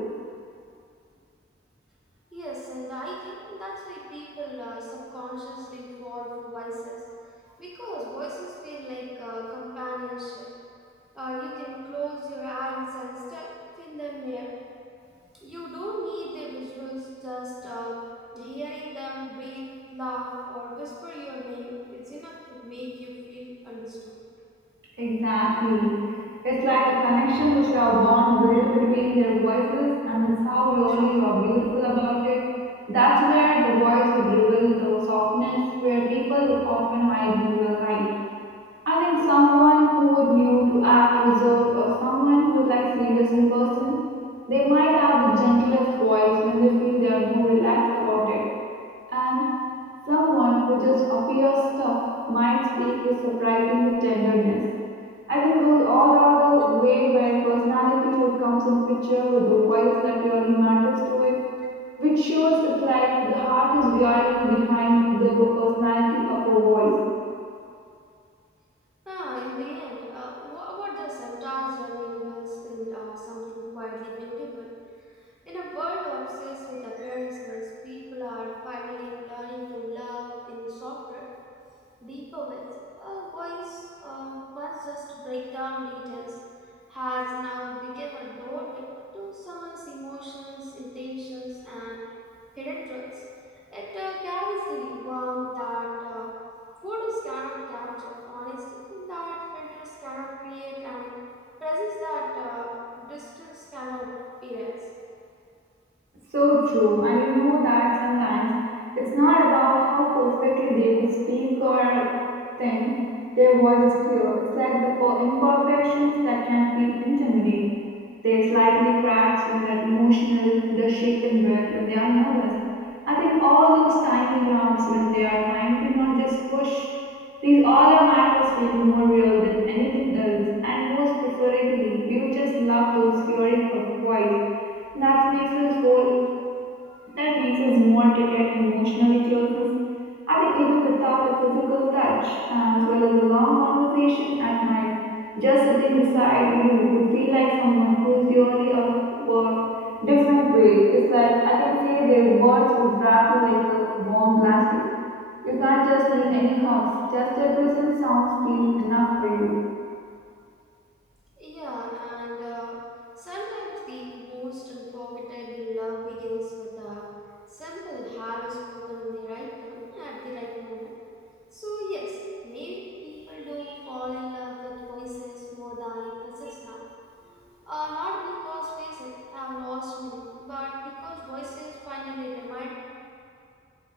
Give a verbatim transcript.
Yes, and I think that's why people uh, subconsciously fall for voices because voices feel like uh, companionship. Uh, you can close your eyes and still feel them near. You don't need the visuals, just uh, hearing them breathe, laugh, or whisper your name is enough to make you feel understood. Exactly. It's like a connection which you have born built between their voices, and it's how really you are beautiful about it. That's where the voice would reveal the softness where people often hide in real life. I think someone who would knew to act reserved or someone who is like serious in person, they might have the gentlest voice when they feel they are more relaxed about it. And someone who just appears tough might speak with surprisingly tenderness. I think those all are the way where personality would comes in picture with the voice that really matters to it, which shows it's like the heart is really behind the personality of a voice. Ah, in the end, uh, wha- what the entire journey reveals in uh, something quietly beautiful. In a world obsessed with appearances, people are finally learning to love in softer, deeper ways. A voice, uh, once just break down details, has now become a doorway to someone's emotions, intentions, and hidden truths. It uh, carries the warmth that uh, photos cannot capture, honesty that filters cannot create, and presence that uh, distance cannot erase. So true. And you know that sometimes it's not about how perfectly they would speak or think their voice is clear. It's like the per- imperfections that can feel intimidate. Their slightly cracks when they're emotional, their shaken breath when they are nervous. I think all those tiny grumps when they are trying to not just push, these all are matters feel more real than anything else. And most preferably, we would just love those hearing a voice that makes us whole, that makes us more ticket emotionally closeness. I think even without a physical touch, as well as a long conversation at night, just sitting beside you would feel like someone who is really a, a different way. It's like I can say their words would wrap you like a warm blanket. You can't just leave any hugs, just their presence sounds feel enough for you. Yeah, and uh, sometimes the most unforgettable love begins with a simple hello spoken in the right tone at the right moment. So, yes, maybe people do fall in love with voices more than faces now. Uh, not because faces have lost meaning, but because voices finally remind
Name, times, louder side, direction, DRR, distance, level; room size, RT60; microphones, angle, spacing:
voice 1, 2.3-7.0 7.6-10.5 11.1-14.5 15.4-18.0 18.3-19.6 19.9-24.2 43.3-43.4 57.2-57.4 69.1-74.7 75.5-81.3 82.0-82.7 83.0-86.3 86.9-88.9 89.1-92.0 92.6-93.1 93.7-96.3 96.8-101.1 101.6-104.1 104.4-104.8 132.1-132.2 154.6-154.7 158.8-158.9 161.4-162.8 163.2-167.1 167.5-171.0 171.5-172.2 172.4-176.8 177.7-182.7, equal, ahead, -7 dB, 0.3 m, -35 dB
voice 2, 25.0-25.9 26.4-32.4 32.9-38.0 38.9-43.9 44.5-48.4 49.1-49.4 50.1-51.9 52.3-54.6 55.3-61.4 62.0-66.9 106.3-108.5 109.0-112.0 112.6-112.9 113.4-117.6 118.2-122.5 123.1-126.9 127.4-134.3 134.9-136.1 137.1-139.7 140.3-144.9 145.4-149.0 149.3-149.6 150.0-154.8 155.4-156.8 157.1-159.5, equal, 65° right, -5 dB, 0.6 m, -20 dB
3.4 x 2.8 x 2.3 m, 2.4 s
head